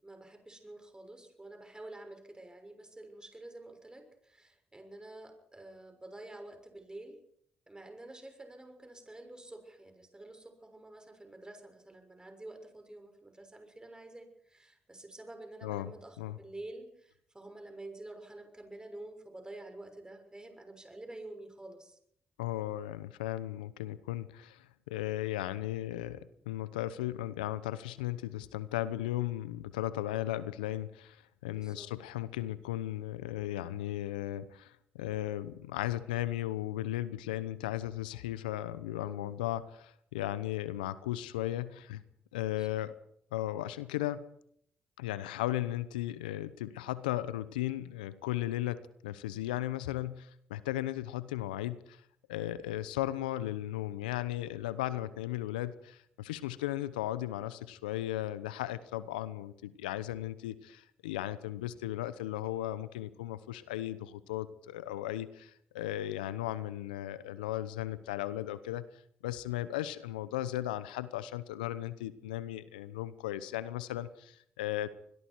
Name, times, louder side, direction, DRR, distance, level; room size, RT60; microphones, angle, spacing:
voice 1, 0.0-7.2 7.7-22.0 31.5-31.9 39.0-39.5 42.4-42.8 54.9-55.2 69.7-69.8, right 2 dB, 15° right, 5 dB, 6.4 m, -49 dB
voice 2, 15.6-16.4 22.4-42.0 42.3-42.9 43.3-44.2 45.0-52.0 52.3-74.9, left 14 dB, 90° left, 16 dB, 0.9 m, -36 dB
26.5 x 21.5 x 4.7 m, 0.68 s
hypercardioid pair, 45°, 5 cm